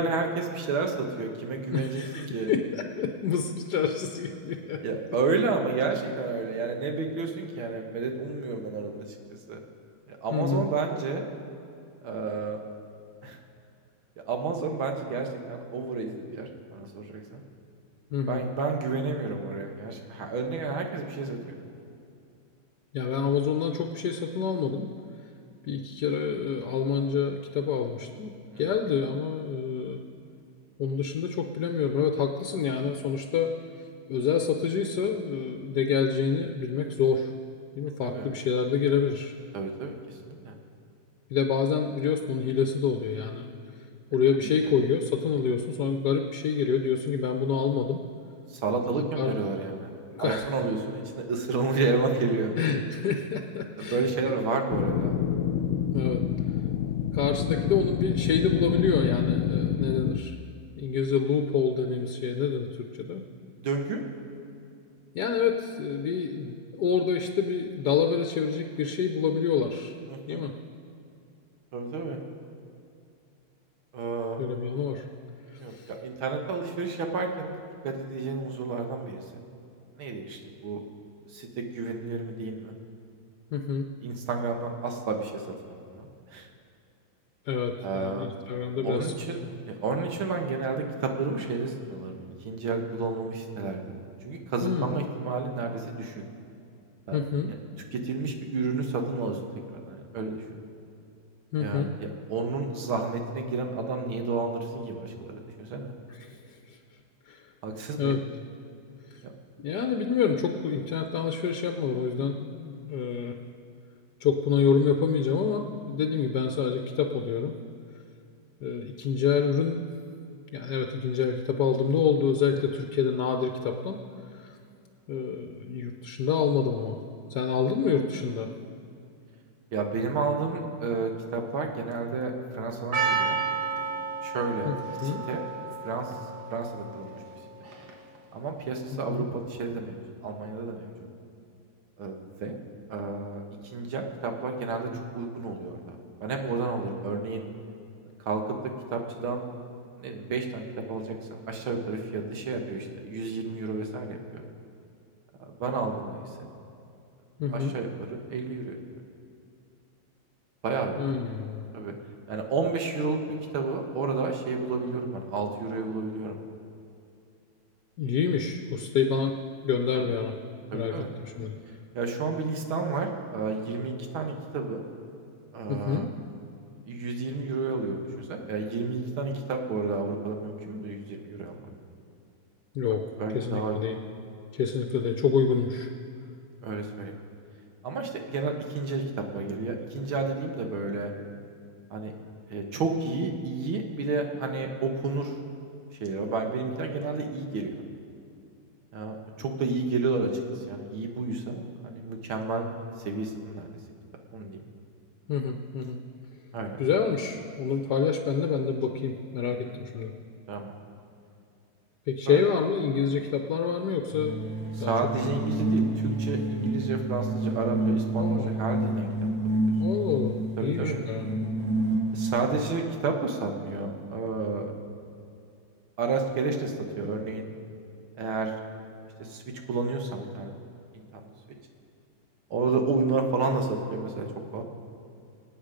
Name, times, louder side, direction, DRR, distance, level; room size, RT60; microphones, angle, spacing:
voice 1, 0.0-2.5 4.8-9.1 9.5-9.6 10.1-11.2 12.0-12.6 13.2-13.4 14.3-17.4 18.3-21.6 28.5-28.6 38.0-38.3 39.5-40.0 40.2-40.6 48.5-49.9 50.2-52.5 53.8-55.2 63.6-64.0 70.1-70.5 71.7-72.2 73.9-74.4 75.5-79.2 80.0-80.8 81.3-82.7 84.0-86.5 87.8-88.3 88.8-89.4 89.7-92.2 92.4-94.0 94.2-96.2 97.1-97.2 97.5-97.6 97.9-99.4 99.7-100.4 101.6-105.9 107.6-108.1 109.2-109.3 129.7-133.4 134.2-134.7 135.0-135.4 135.8-136.2 136.5-137.2 138.3-141.1 142.0-142.6 142.9-143.4 143.7-147.4 148.3-148.5 148.9-149.4 150.0-151.2 151.5-154.4 155.6-156.5 157.5-158.8 160.6-161.0 161.7-161.9 162.3-163.2 163.5-166.4 169.9-170.1 170.7-171.1 171.9-174.8 175.5-176.1 176.9-181.6 183.2-183.8 186.6-187.1 187.8-189.0 189.3-191.1 191.9-192.1 192.5-195.4 196.0-197.8 198.9-202.7 203.1-203.7 204.3-204.6 206.5-206.8 209.7-209.8 210.5-210.7 212.3-212.4 214.8-219.6 220.6-221.0 222.1-224.7 226.0-227.5 228.2-228.5 229.2-229.4 229.7-230.6 230.9-231.3 232.5-234.3 234.5-234.6, right 4 dB, 85° right, 4 dB, 2.2 m, -31 dB
voice 2, 1.7-4.8 10.3-10.7 18.1-18.5 22.9-24.9 25.6-30.0 30.8-33.5 34.1-37.3 37.7-39.3 41.3-43.5 44.1-48.0 48.9-49.4 50.1-50.5 52.6-54.1 55.9-56.2 57.1-60.3 60.8-63.2 65.1-70.0 70.3-70.5 74.4-75.0 75.7-75.9 83.5-83.9 87.5-89.1 89.4-89.5 94.6-94.9 97.1-97.5 101.5-101.9 106.1-106.4 106.7-106.8 107.3-107.4 108.0-108.2 109.6-113.4 114.2-117.5 118.6-119.9 120.5-124.0 124.3-124.5 125.1-127.0 127.3-128.5 134.6-135.2 138.9-139.3 157.4-157.8 161.0-161.7 168.0-169.4 169.6-170.3 170.7-170.9 171.2-171.5 175.7-176.1 182.7-183.0 183.3-184.0 184.5-185.9 205.3-206.0 206.8-210.1 212.1-214.5 214.8-214.9 215.2-215.4 218.2-218.5 219.8-221.2, left 6 dB, 65° left, 5 dB, 1.2 m, -27 dB
Chinook High, 54.7-60.2, left 9 dB, 80° left, 1.4 m, -27 dB
Percussion, 132.9-138.2, right 5 dB, 55° right, 1.7 m, -32 dB
sound 1, 214.1-222.7, right 2 dB, 40° right, 1.6 m, -29 dB
25.0 x 8.8 x 5.1 m, 2.5 s
omnidirectional pair, 2.2 m